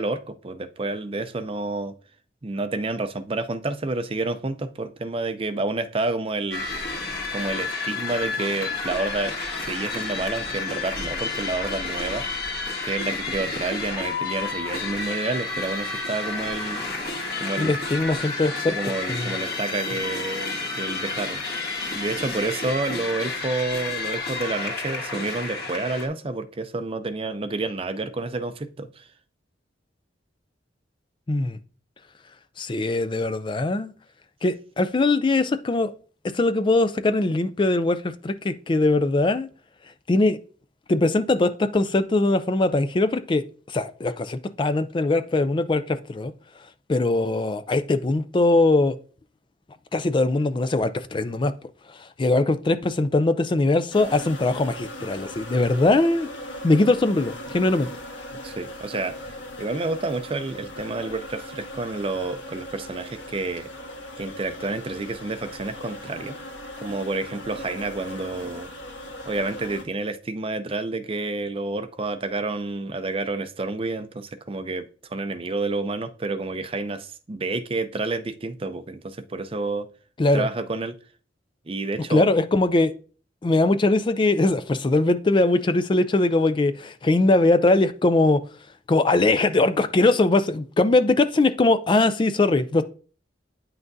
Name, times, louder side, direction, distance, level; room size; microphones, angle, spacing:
voice 1, 0.0-1.9 2.4-6.7 7.3-12.2 12.8-16.8 17.4-17.7 18.7-21.4 21.9-29.1 58.4-59.1 59.6-63.7 64.2-66.3 66.8-68.7 69.3-79.9 80.3-81.0 81.7-82.3, right 3 dB, 30° right, 0.5 m, -29 dB
sound 1, 6.5-26.1, left 3 dB, 55° left, 1.9 m, -30 dB
voice 2, 17.6-18.7 19.1-19.3 31.3-31.6 32.6-33.9 34.4-35.9 36.3-39.5 40.1-40.4 40.9-46.3 46.9-49.0 49.9-51.5 51.9-56.3 56.6-57.9 80.2-80.5 82.1-82.9 83.4-88.4 88.9-92.8, left 2 dB, 25° left, 0.4 m, -21 dB
sound 2, 53.9-69.8, left 1 dB, 85° left, 1.6 m, -39 dB
9.2 x 5.8 x 2.7 m
head